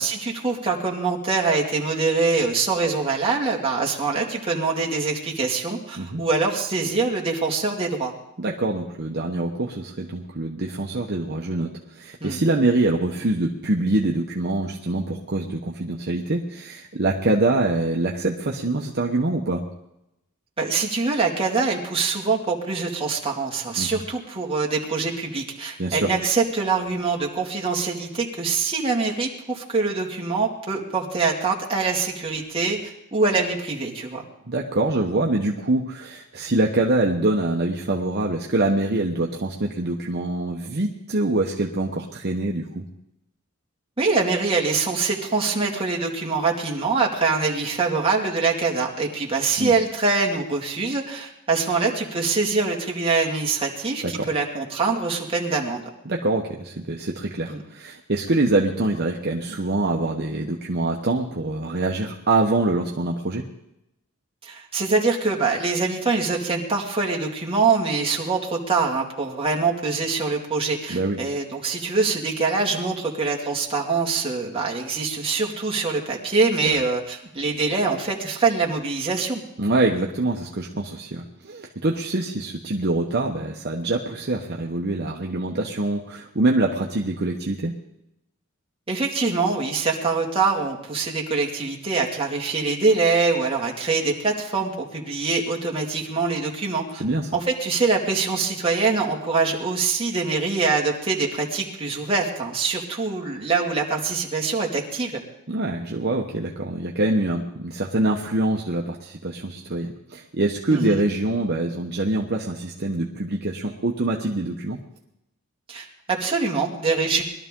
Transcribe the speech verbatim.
Si tu trouves qu'un commentaire a été modéré, heu, sans raison valable, bah, à ce moment-là, tu peux demander des explications Mmh. ou alors saisir le défenseur des droits. D'accord, donc le dernier recours, ce serait donc le défenseur des droits, je note. Et Mmh. si la mairie, elle refuse de publier des documents justement pour cause de confidentialité, la CADA, elle accepte facilement cet argument ou pas? Bah, si tu veux, la CADA, elle pousse souvent pour plus de transparence, hein, Mmh. surtout pour euh, des projets publics. Bien Elle sûr. n'accepte l'argument de confidentialité que si la mairie prouve que le document peut porter atteinte à la sécurité ou à la vie privée, tu vois. D'accord, je vois, mais du coup, si la CADA, elle donne un avis favorable, est-ce que la mairie, elle doit transmettre les documents vite ou est-ce qu'elle peut encore traîner du coup? Oui, la mairie, elle est censée transmettre les documents rapidement après un avis favorable de la CADA. Et puis, bah, si Mmh. elle traîne ou refuse, à ce moment-là, tu peux saisir le tribunal administratif qui peut D'accord. la contraindre sous peine d'amende. D'accord, OK, c'est c'est très clair. Mm. Est-ce que les habitants, ils arrivent quand même souvent à avoir des documents à temps pour, heu, réagir avant le lancement d'un projet? C'est-à-dire que bah, les habitants, ils obtiennent parfois les documents, mais souvent trop tard hein, pour vraiment peser sur le projet. Bah oui. Et donc, si tu veux, ce décalage montre que la transparence, euh, bah, elle existe surtout sur le papier, mais euh, les délais, en fait, freinent la mobilisation. Ouais, exactement, c'est ce que je pense aussi, ouais. Et toi, tu sais si ce type de retard, bah, ça a déjà poussé à faire évoluer la réglementation ou même la pratique des collectivités? Effectivement, oui, certains retards ont poussé des collectivités à clarifier les délais ou alors à créer des plateformes pour publier automatiquement les documents. C'est bien ça. En fait, tu sais, la pression citoyenne encourage aussi des mairies à adopter des pratiques plus ouvertes, hein, surtout là où la participation est active. Ouais, je vois, OK, d'accord. Il y a quand même eu un une certaine influence de la participation citoyenne. Et est-ce que des Mhm. régions, bah, elles ont déjà mis en place un système de publication automatique des documents? Absolument, des régions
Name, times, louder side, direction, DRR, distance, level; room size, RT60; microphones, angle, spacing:
voice 1, 0.0-8.1 12.2-12.4 20.6-34.2 44.0-55.8 57.5-57.6 64.4-79.4 88.9-97.0 97.3-105.2 110.7-111.0 115.7-117.2, right 4 dB, 25° right, -1 dB, 2.2 m, -24 dB
voice 2, 8.4-19.6 23.8-24.0 25.8-26.1 34.5-42.8 49.6-49.7 54.0-54.3 56.0-63.5 70.9-71.2 76.6-76.8 79.6-87.7 97.0-97.3 105.5-114.8, right 2 dB, 50° right, 0 dB, 1.0 m, -24 dB
21.0 x 12.5 x 3.7 m, 0.85 s
head